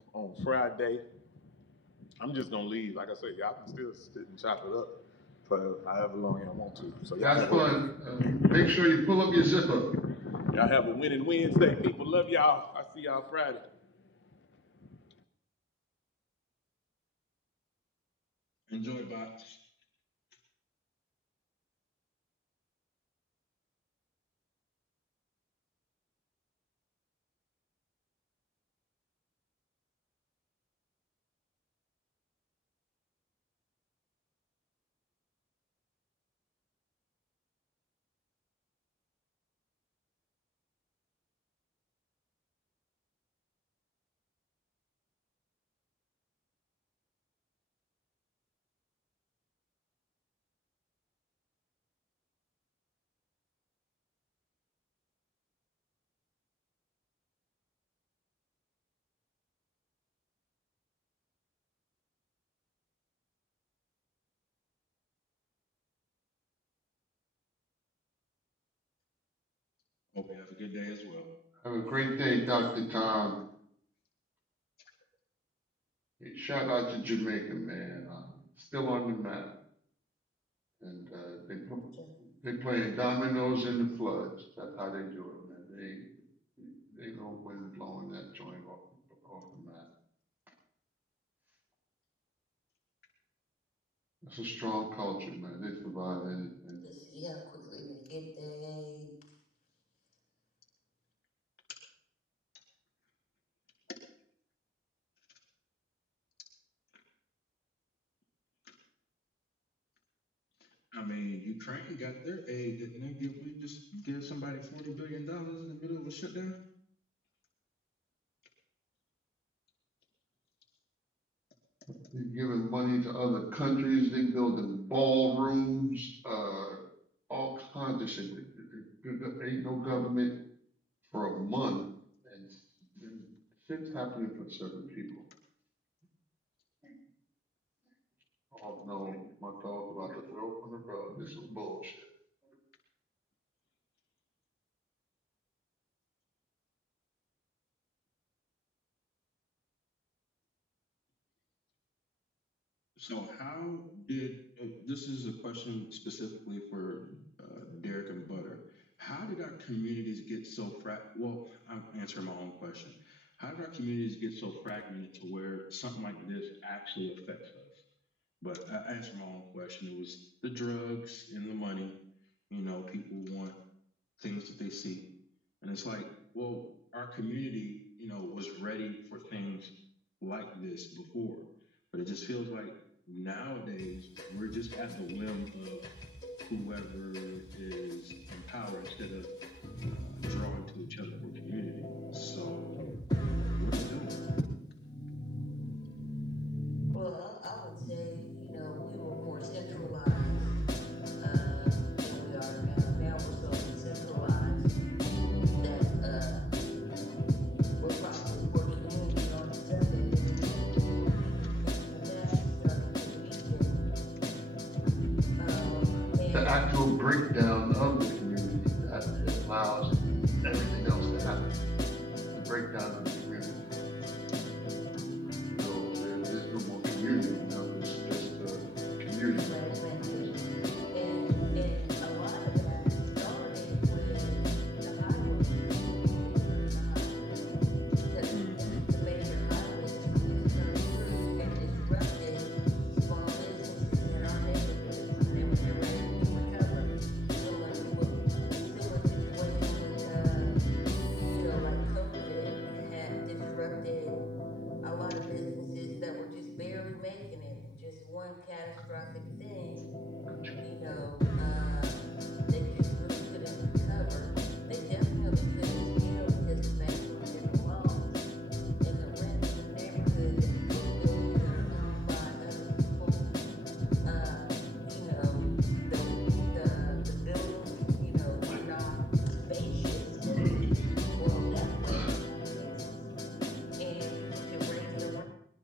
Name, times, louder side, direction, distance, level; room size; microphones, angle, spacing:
voice 1, 0.1-1.0 2.2-4.9 5.5-7.7 8.2-8.8 9.3-9.5 9.9-13.6, left 3 dB, 85° left, 0.7 m, -30 dB
voice 2, 7.2-9.9 71.6-73.4 76.2-78.4 78.7-79.5 80.8-81.8 82.4-84.3 84.6-86.0 86.6-88.8 89.3-89.8 94.2-96.8 122.1-126.9 127.3-130.3 131.1-131.8 132.3-132.4 133.0-133.2 133.7-135.2 136.8-136.9 138.5-141.9 197.8-197.9 216.3-219.9 220.4-221.0 221.2-221.3 222.4-223.4 225.1-225.2 225.6-228.6 229.1-229.4 230.1-230.2 260.3-260.5 280.2-280.5 281.9-282.1, right 1 dB, 10° right, 4.6 m, -33 dB
voice 3, 18.7-19.6 70.1-71.3 101.7-101.8 103.9-104.0 108.6-108.7 110.9-116.6 153.0-167.8 168.4-170.2 170.4-171.9 172.5-173.5 174.2-175.0 175.6-176.0 176.3-179.7 180.2-181.4 181.9-182.7 183.1-185.8 186.4-189.3 190.0-192.9 193.6-194.1 208.1-208.2 238.3-238.8, left 1 dB, 60° left, 2.5 m, -41 dB
voice 4, 71.8-72.7 81.9-82.1 96.8-99.1 196.9-200.3 201.2-201.7 202.0-204.5 205.6-206.5 207.8-211.3 211.6-212.3 212.6-213.7 215.4-215.9 216.2-216.7 229.3-230.3 230.6-230.7 230.9-232.9 233.2-234.3 234.8-235.5 236.1-237.0 238.1-238.3 238.6-242.4 243.1-246.8 247.4-248.1 248.7-249.0 249.3-250.5 251.3-254.1 254.8-259.9 260.6-261.9 262.5-264.3 264.7-268.1 268.8-270.3 270.7-272.5 273.0-273.1 274.1-274.4 274.9-275.4 275.9-276.1 276.5-278.9 279.5-280.5 281.2-282.9 283.8-285.2, left 1 dB, 40° left, 7.7 m, -42 dB
voice 5, 185.6-186.7 187.1-188.9 189.2-190.5 190.8-196.9 197.9-256.9 258.9-285.2, equal, 25° left, 3.5 m, -33 dB
23.0 x 21.0 x 3.0 m
head